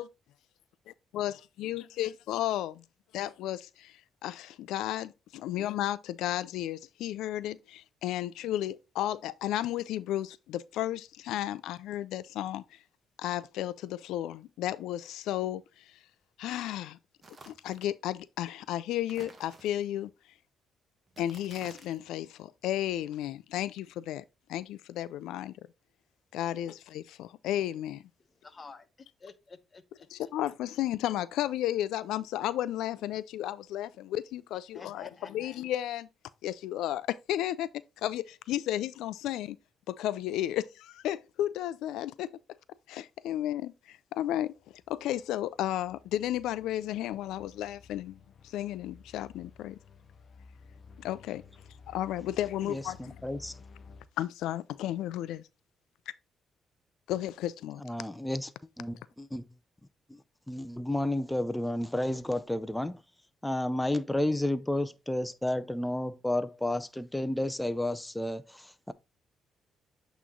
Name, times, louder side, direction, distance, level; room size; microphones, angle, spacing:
voice 1, 1.1-2.8 3.1-12.8 13.2-15.6 16.4-17.0 17.5-20.1 21.2-24.2 24.5-25.5 26.3-28.0 30.1-36.1 36.4-37.7 38.0-39.6 39.9-42.3 42.9-44.5 44.9-48.2 48.4-49.8 51.0-51.4 51.9-53.2 54.2-55.4 57.1-57.8, left 13 dB, 90° left, 0.3 m, -33 dB
sound 1, 17.2-17.9 19.0-20.1 21.1-22.1, right 3 dB, 35° right, 1.3 m, -53 dB
voice 2, 28.3-30.1 34.7-35.6, left 4 dB, 35° left, 0.9 m, -50 dB
sound 2, 44.5-54.1, left 5 dB, 50° left, 0.6 m, -54 dB
voice 3, 52.7-53.5 57.8-58.5 58.8-59.4 60.1-60.2 60.5-63.0 63.4-68.9, left 1 dB, 5° left, 0.4 m, -31 dB
8.3 x 3.0 x 3.7 m
cardioid pair, 90°, 0 cm